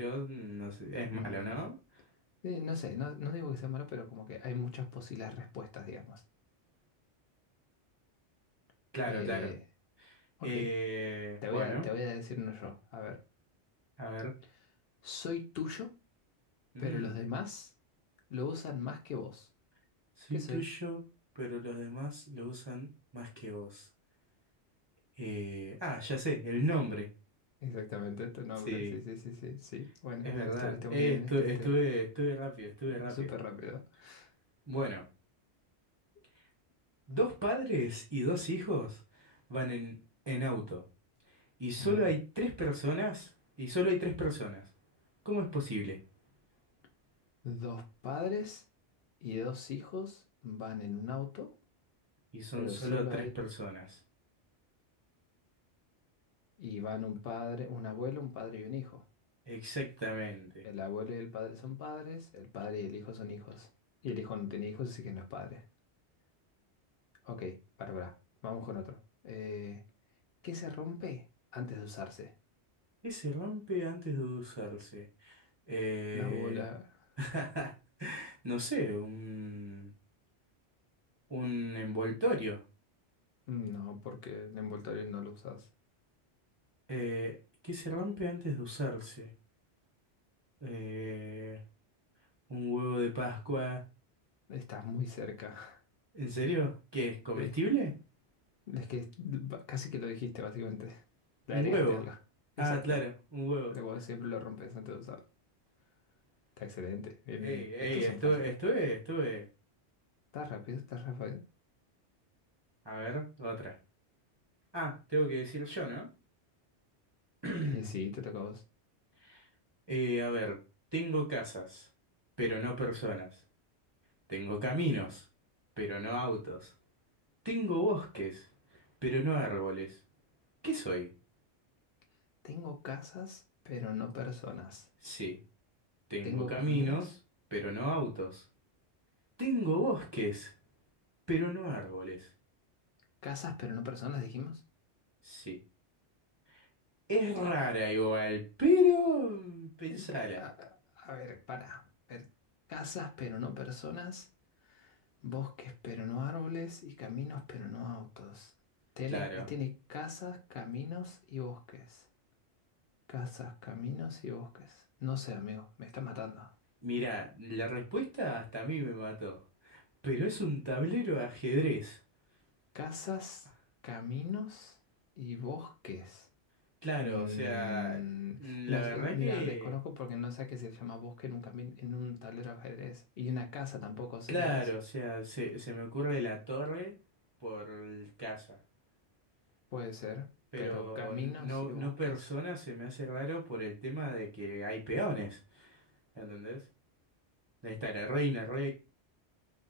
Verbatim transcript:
Yo no sé, es malo, ¿no? Sí, no sé, no, no digo que sea malo, pero como que hay muchas posibles respuestas, digamos. Claro, claro. Eh, ok, Eh, te voy a, te bueno, voy a decir uno yo. A ver, a ver. soy tuyo, pero los mm, demás lo usan más que vos. ¿Qué soy soy? tuyo, pero los demás lo usan más que vos. Eh, ah, ya sé, el nombre. Exactamente, tu nombre, sí, Sí, sí, sí, sí, sí. Bueno, es verdad. estuviste muy Eh, bien, estu- estuviste estuve, estuve rápido, estuve rápido. súper rápido. Bueno, dos padres y dos hijos van en, en auto. Y solo Mm. hay tres personas. Y solo hay tres personas. ¿Cómo es posible? Dos padres y dos hijos van en un auto, Y son pero solo solo tres hay... personas. Y van un padre, un abuelo, un padre y un hijo. Exactamente. El abuelo y el padre son padres, el padre y el hijo son hijos. Y el hijo no tiene hijos, así que no es padre. Ok, para, para. Vamos con otro. Eh, ¿qué se rompe antes de usarse? ¿Qué se rompe antes de usarse? La bola. Eh, no sé, un, un envoltorio. No, porque el envoltorio no lo usas. Eh, ¿qué se rompe antes de usarse? Eh, un huevo de Pascua. Estás muy cerca. ¿En serio? ¿Qué es Sí. comestible? Es que ba- casi que lo dijiste, básicamente. Le Un agregaste algo. huevo. Ah, Exacto. claro, un huevo. Luego siempre lo rompes antes de usarlo. Está excelente. Bien, bien, Ey, bien. ey, Estos son estuve, fáciles. estuve, estuve. Está rápido, está rápido. A ver, otra. Ah, tengo que decir yo, ¿no? Eh, sí, te toca a vos. Eh, a ver, tengo casas, pero no personas. Tengo caminos, pero no autos. Tengo bosques, pero no árboles. ¿Qué soy? Tengo casas, pero no personas. Sí, tengo Tengo caminos. caminos, pero no autos. Tengo bosques, pero no árboles. Casas, pero no personas, dijimos. Sí. Es rara igual, pero pensala. A, a ver, para. A ver, casas, pero no personas. Bosques, pero no árboles. Y caminos, pero no autos. Tiene, Claro. tiene casas, caminos y bosques. Casas, caminos y bosques. No sé, amigo, me está matando. Mira, la respuesta hasta a mí me mató. Pero es un tablero de ajedrez. Casas, caminos y bosques. Claro, o sea, Mm, la no sé, verdad mira, que... desconozco porque no sé a qué se llama bosque en un, cami- en un tablero de ajedrez. Y una casa tampoco sé qué Claro, o es. sea, se, se me ocurre la torre por el casa. Puede ser, pero Pero caminos y no, no bosques. persona se me hace raro por el tema de que hay peones. ¿Entendés? Ahí está la reina, el rey.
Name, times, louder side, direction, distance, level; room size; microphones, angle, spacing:
voice 1, 0.0-1.7 8.9-9.5 10.0-10.1 10.4-11.9 14.0-14.3 16.7-17.1 20.2-21.0 21.4-23.9 25.2-27.1 28.7-28.9 30.2-33.3 34.7-35.0 37.1-40.0 40.3-40.8 41.6-43.3 43.6-44.6 45.2-46.0 52.3-54.0 59.5-60.6 73.0-75.4 75.7-76.6 77.2-77.7 78.0-79.9 81.3-82.6 86.9-87.4 87.6-89.3 90.6-91.6 92.5-93.8 96.1-97.9 101.5-102.0 102.6-103.7 107.4-109.4 112.9-113.7 114.7-116.1 117.4-117.9 119.2-119.4 119.9-120.6 120.9-121.9 122.4-123.4 124.3-125.2 125.8-126.7 127.4-128.5 129.0-130.0 130.6-131.1 135.0-135.4 136.1-137.1 137.5-138.4 139.4-140.5 141.3-142.3 145.2-145.6 146.5-146.6 147.1-150.4 159.1-159.5 166.8-172.0 176.8-178.0 178.4-179.7 184.3-187.0 187.4-188.6 190.5-195.8 196.2-196.6 197.6-198.7, equal, 30° right, 0.6 m, -34 dB
voice 2, 1.1-1.7 2.4-6.2 9.1-9.6 10.4-10.7 11.4-13.2 15.0-15.9 16.8-17.7 18.3-19.5 20.3-20.6 27.6-31.3 31.6-31.7 33.0-34.3 41.8-42.1 47.4-48.6 49.2-51.5 52.5-53.3 56.6-59.0 60.6-63.7 64.0-65.6 67.2-68.1 68.4-69.8 70.4-71.2 71.5-72.3 76.1-77.1 83.5-85.7 94.5-95.8 97.4-97.5 98.7-101.0 101.5-102.2 102.6-103.0 103.7-105.2 106.6-108.3 110.3-111.4 117.6-118.6 132.4-134.9 136.2-137.1 143.2-144.6 149.9-150.7 151.0-151.8 152.1-152.3 152.7-154.3 154.6-158.5 159.0-162.1 163.1-166.5 172.7-173.5 173.8-174.8 175.2-176.3 177.0-184.7 189.7-190.3 190.6-192.3, left 6 dB, 65° left, 0.7 m, -40 dB
2.5 x 2.4 x 3.7 m
omnidirectional pair, 1.2 m